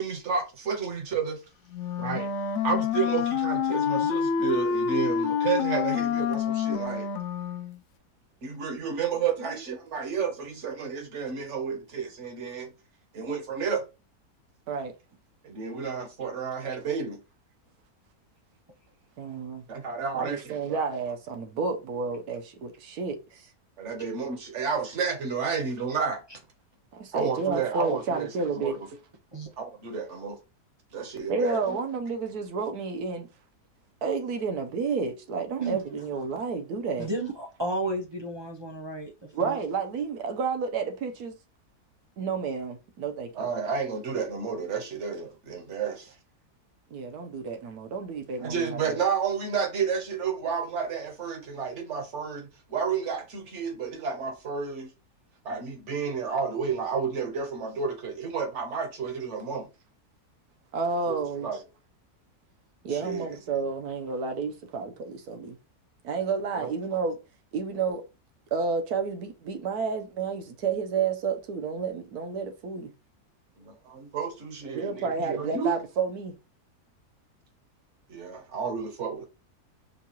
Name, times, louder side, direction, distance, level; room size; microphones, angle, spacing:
voice 1, 0.0-1.4 2.0-2.3 2.6-7.1 8.4-12.7 13.1-13.8 15.4-17.2 19.7-20.8 23.8-26.2 27.1-28.8 29.6-30.4 30.9-31.8 43.3-46.1 48.4-54.9 55.4-59.7 61.1-61.6 62.9-63.3 66.5-66.7 73.6-75.7 78.1-79.2, right 6 dB, 55° right, 1.2 m, -31 dB
Wind instrument woodwind instrument, 1.7-7.8, left 6 dB, 65° left, 0.8 m, -27 dB
voice 2, 19.2-19.6 20.1-23.5 26.9-28.8 31.3-33.3 34.0-37.1 39.3-41.4 42.2-43.5 46.9-49.0 60.7-61.5 62.8-65.6 66.0-67.2 67.5-68.0 68.5-72.9 74.7-76.4, right 5 dB, 80° right, 1.3 m, -31 dB
voice 3, 37.0-39.1 39.4-39.6, right 2 dB, 30° right, 0.4 m, -32 dB
5.6 x 2.4 x 2.9 m
omnidirectional pair, 1.6 m